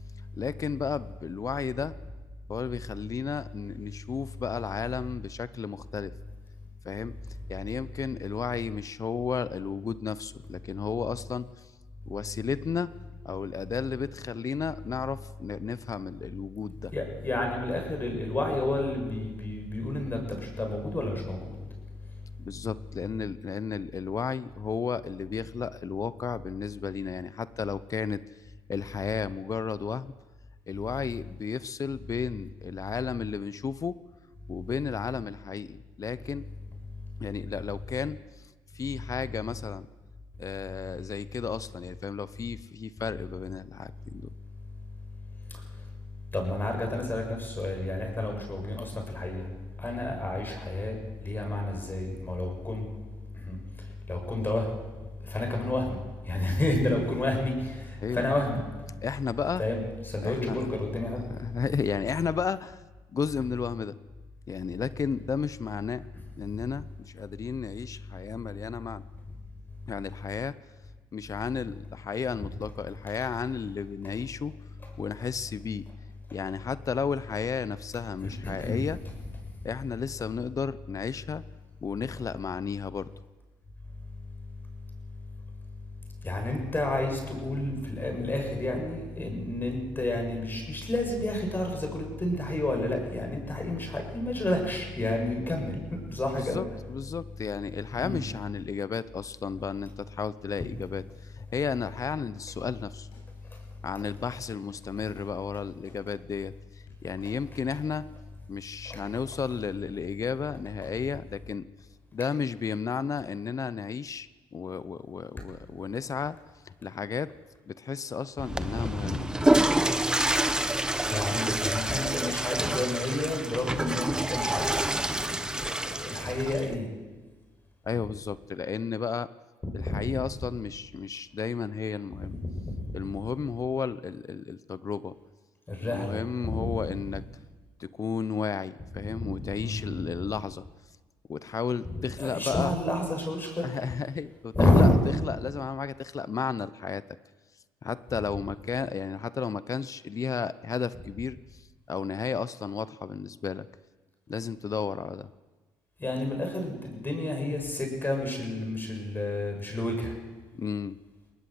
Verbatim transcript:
لكن بقى بالوعي ده هو اللي بيخلينا ن- نشوف بقى العالم بشكل مختلف. فاهم؟ يعني يمكن الوعي مش هو الوجود نفسه، لكن هو اصلا وسيلتنا او الاداة اللي بتخلينا نعرف ن- نفهم ال- الوجود ده. يع- يعني من الاخر ال- الوعي هو اللي بي بي بيقول ان انت مش انت موجود ولا مش موجود. بالظبط، لان ال- لان ال- الوعي هو اللي بيخلق الواقع بالنسبه لينا. يعني حتى لو كانت الحياه مجرد وهم، الوعي بيفصل بين العالم اللي بنشوفه وبين العالم الحقيقي. لكن يعني لا- لو كان في حاجه مثلا آه، زي كده اصلا، يعني فاهم، لو في في فرق ما بين الحاجتين دول. طب ما انا هرجع تاني اسالك نفس السؤال، يعني احنا لو مش موجودين اصلا في الحقيقه، انا اعيش حياه ليها معنى ازاي؟ ما هو لو كنت لو كنت ده وهم فانا كمان وهم يعني انت لو كنت وهمي ايوه، فانا وهم. احنا بقى فاهم؟ سندوتش احنا برجر والدنيا حلوه. يعني احنا بقى جزء من الوهم ده. يعني لكن ده مش معناه اننا مش قادرين نعيش حياة مليانة معنى. يعني الحياة مش عن الحقيقة المطلقة، الحياة عن اللي بنعيشه ونحس بيه. يعني حتى لو الحياة نفسها مش حقيقية، احنا لسه بنقدر نعيشها ونخلق معانيها برضو. يعني انت عايز تقول في الآ- من الاخر يعني ان انت يعني مش مش لازم يا اخي تعرف اذا كنت انت حقيقي ولا لا، يعني انت حقيقي مش حقيقي ما يشغلكش، يعني نكمل صح كده؟ بالظبط بالظبط، يعني الحياة مش عن الإجابات أصلا بقى، إن أنت تحاول تلاقي إجابات. هي أن الحياة عن السؤال نفسه، عن البحث المستمر بقى ورا الإجابات ديت. يعني يمكن إحنا مش هنوصل ل- ل- لإجابة نهائية، لكن ده مش بيمنعنا إننا نعيش و و و و ونسعى لحاجات بتحس أصلا إنها مهمة. يعني انت مش حاجه جامعيه برغم ان انت مش عارف الحقيقه ايه. أيوه بالظبط، لأن بقى الحقيقة أصلا مش مش دايما هي المهم. المهم هو ال- ال- ال- التجربة. الرحله. المهم هو إنك تكون واعي، فاهم، وتعيش ال- اللحظة، وتحاول تخلق اشرح بقى. اللحظه شويش كده. وتخلق تخلق لازم أهم حاجة تخلق معنى لحياتك. حتى لو ما كان يعني حتى لو ما كانش ليها هدف كبير أو نهاية أصلا واضحة بالنسبة لك، لازم تدور على ده. يعني من الاخر الدنيا هي السكه مش ال مش ال مش الوجهه. مم.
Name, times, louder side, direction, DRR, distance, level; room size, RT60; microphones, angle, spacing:
voice 1, 0.3-1.9 2.5-6.1 6.8-7.2 7.5-11.5 12.1-12.9 13.2-16.9 22.4-28.2 28.7-30.1 30.7-34.0 34.5-36.5 37.2-38.2 38.7-39.9 40.4-44.3 58.0-58.2 59.0-59.6 60.2-60.6 61.3-62.8 63.1-63.9 64.5-66.0 66.4-69.0 69.9-70.5 71.1-74.5 75.0-75.9 76.3-79.0 79.6-81.4 81.8-83.1 96.4-101.0 101.3-103.1 103.8-106.5 107.0-108.0 108.5-111.6 112.1-116.4 116.7-117.3 117.7-119.3 127.9-129.3 129.7-132.4 132.9-135.1 135.8-137.2 137.8-140.7 141.3-142.7 143.6-144.9 145.2-147.0 147.8-153.7 154.3-155.3 160.5-161.0, left 6 dB, 40° left, 17 dB, 0.8 m, -33 dB
voice 2, 16.9-21.5 46.3-49.4 49.8-52.9 53.4-53.6 54.1-54.7 55.2-56.0 56.2-58.6 59.6-61.2 78.2-78.8 86.2-95.8 96.1-96.7 97.9-98.3 108.9-109.0 118.5-119.5 121.1-124.7 125.0-126.9 129.6-130.2 135.7-136.9 139.2-139.3 139.6-140.0 141.9-143.7 144.6-145.0 156.0-160.1, left 1 dB, 25° left, 2 dB, 7.1 m, -30 dB
sound 1, 102.4-102.5 103.1-103.2 104.1-104.6 105.2-105.3 105.8-106.0 106.5-106.6 106.9-107.3 107.7-107.8, left 6 dB, 90° left, 7.5 m, -55 dB
Water / Toilet flush, 118.4-126.8, right 1 dB, 10° right, 1.1 m, -28 dB
21.0 x 19.5 x 8.0 m, 1.3 s
supercardioid pair, 75°, 8 cm